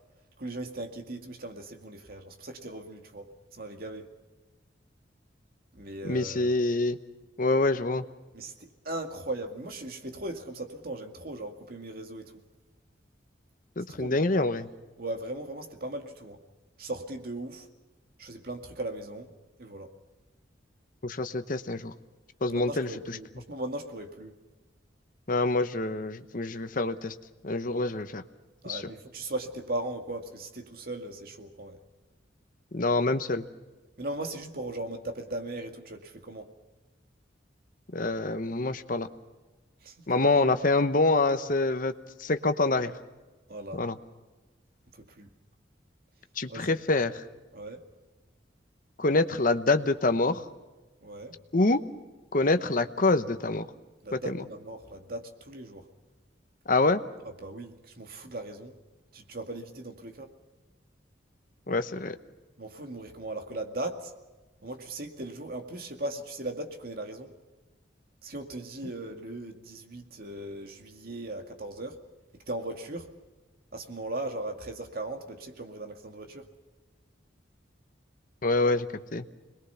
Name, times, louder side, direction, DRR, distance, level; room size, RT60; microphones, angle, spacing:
voice 1, 0.4-4.1 5.7-6.5 8.3-12.4 13.9-14.3 15.0-16.4 16.8-17.7 18.2-19.3 19.6-19.9 22.5-24.4 28.6-31.8 34.0-36.5 39.8-40.6 43.5-43.8 44.9-45.3 46.5-46.7 47.5-47.8 51.0-51.4 54.0-55.9 57.2-58.8 59.1-60.3 62.6-64.1 64.6-67.3 68.2-72.0 72.5-73.1 73.7-76.5 78.7-78.8, right 2 dB, 55° right, 5 dB, 2.2 m, -38 dB
voice 2, 6.0-7.0 7.4-8.0 13.8-14.7 21.0-21.9 22.4-23.2 25.3-27.1 27.4-28.2 28.6-28.8 32.7-33.5 37.9-39.1 40.1-41.9 42.2-42.9 43.7-44.0 46.4-47.1 49.0-50.4 51.5-51.8 52.3-53.7 54.1-54.3 56.7-57.0 61.7-62.2 78.4-79.2, left 2 dB, 45° left, 9 dB, 1.0 m, -26 dB
26.5 x 21.0 x 5.8 m, 1.2 s
head